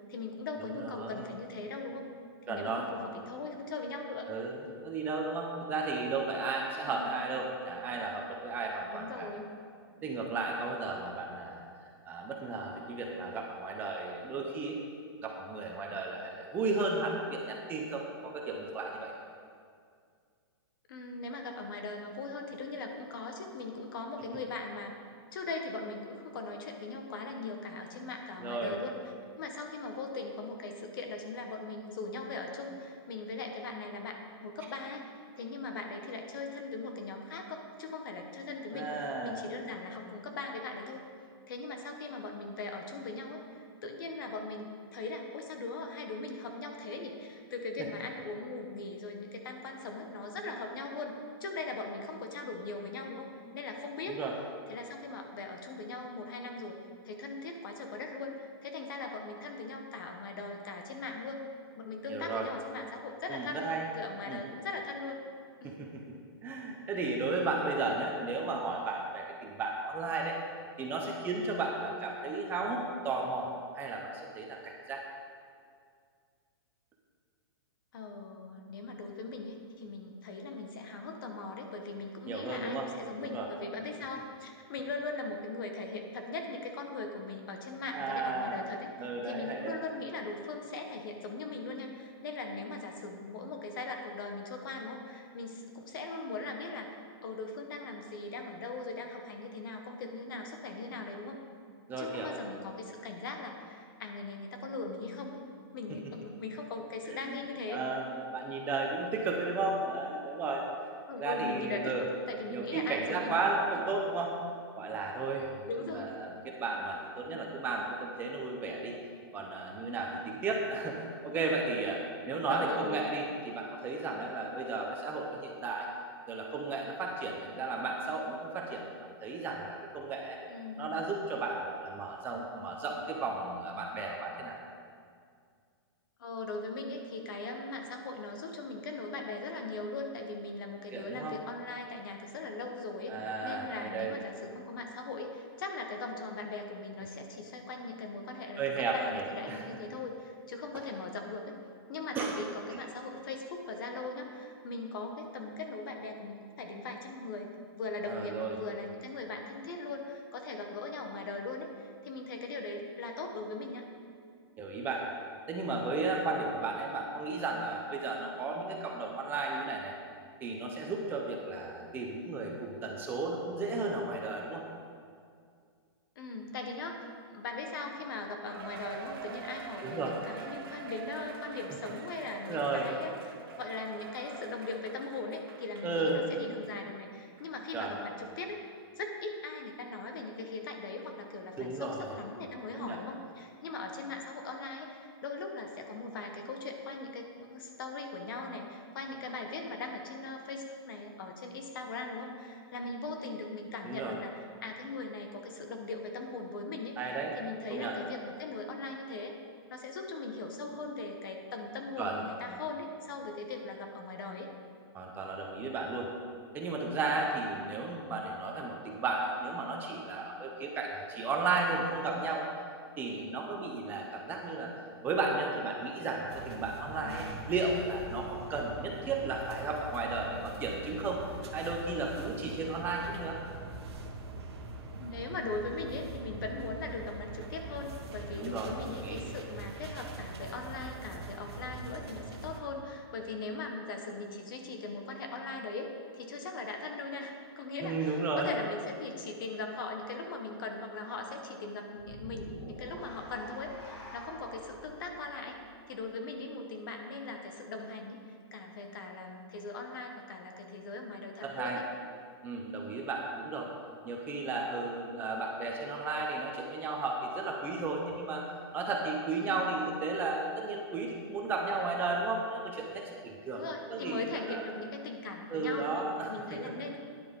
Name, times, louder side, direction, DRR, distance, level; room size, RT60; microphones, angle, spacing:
voice 1, 0.0-2.1 2.5-4.3 6.8-7.1 8.9-9.5 20.9-25.0 25.3-29.0 29.4-35.1 35.3-41.0 41.5-51.1 51.4-54.2 54.7-56.8 57.0-61.4 61.8-63.6 64.0-65.2 65.6-65.7 77.9-88.9 89.2-101.4 102.0-105.4 105.7-107.8 111.1-111.8 112.3-113.4 115.7-116.2 117.3-117.4 122.3-123.1 130.5-130.9 136.2-151.6 151.9-163.8 176.1-177.0 177.3-188.6 189.0-209.4 209.7-214.5 226.9-227.2 235.0-261.8 269.4-269.7 273.5-277.0, left 3 dB, 55° left, 4 dB, 1.4 m, -40 dB
voice 2, 0.8-1.3 2.5-2.9 4.3-4.6 4.8-9.3 10.0-11.6 12.0-14.8 15.2-19.1 28.4-28.7 38.7-39.4 54.0-54.3 62.1-62.5 63.3-63.8 64.3-64.4 65.6-66.0 66.4-70.4 70.8-75.0 82.3-82.9 83.2-83.5 87.9-88.6 89.0-89.8 101.9-102.4 107.1-107.4 107.7-110.6 111.2-112.0 112.5-114.3 114.8-119.0 119.3-122.0 122.3-125.9 126.3-130.4 130.8-134.6 140.9-141.3 143.1-144.1 148.6-149.6 152.1-152.4 158.1-158.5 164.6-165.0 165.5-169.9 170.4-174.6 179.8-180.1 182.5-182.9 185.8-186.3 187.7-188.0 191.6-192.1 192.7-193.0 203.8-204.2 207.0-207.3 207.7-208.0 212.0-212.3 214.9-216.1 216.5-222.5 223.0-224.7 225.0-231.2 231.5-233.4 238.4-239.2 247.8-248.5 261.4-261.8 262.4-263.7 264.0-268.4 268.7-274.6 275.5-276.7, right 3 dB, 15° right, 0 dB, 0.9 m, -34 dB
Cheering, 178.5-186.2 186.6-186.7 187.4-187.5, right 6 dB, 60° right, 1.2 m, -45 dB
sound 1, 226.3-242.6, right 3 dB, 85° right, 1.4 m, -43 dB
sound 2, 252.0-256.3, left 1 dB, 90° left, 2.4 m, -48 dB
12.0 x 10.0 x 3.8 m, 2.2 s
hypercardioid pair, 160°, 13 cm